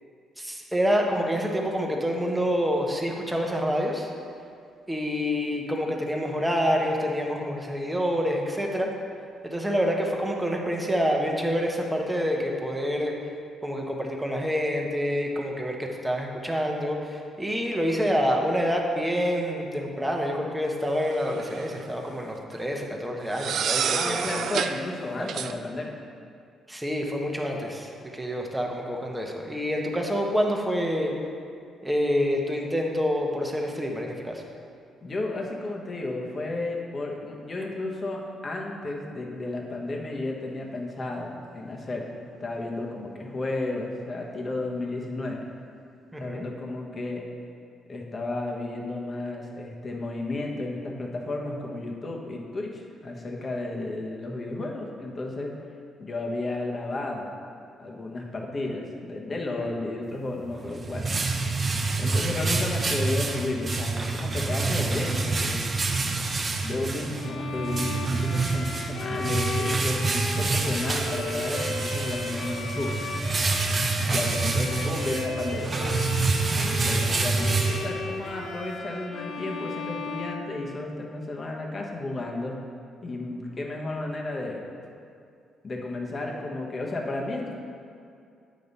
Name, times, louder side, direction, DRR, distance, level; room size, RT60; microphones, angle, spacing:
voice 1, 0.4-4.1 4.9-8.9 9.4-13.1 13.6-24.5 26.7-31.1 31.8-34.4 46.1-46.4, equal, 10° right, 0 dB, 1.0 m, -27 dB
sound 1, 21.1-21.8 23.3-24.8 25.3-25.5, right 8 dB, 70° right, 0.3 m, -28 dB
voice 2, 23.9-26.0 35.0-45.4 46.2-47.2 47.9-55.5 56.0-57.4 57.8-61.1 62.0-65.6 66.6-73.0 74.1-75.8 76.8-82.6 83.0-84.6 85.6-87.5, left 2 dB, 35° left, 0 dB, 1.1 m, -33 dB
sound 2, 60.4-78.3, right 3 dB, 35° right, 0.7 m, -27 dB
Bowed string instrument, 67.2-81.3, left 4 dB, 80° left, 0.7 m, -35 dB
8.5 x 5.2 x 4.1 m, 2.4 s
cardioid pair, 90°, 0 cm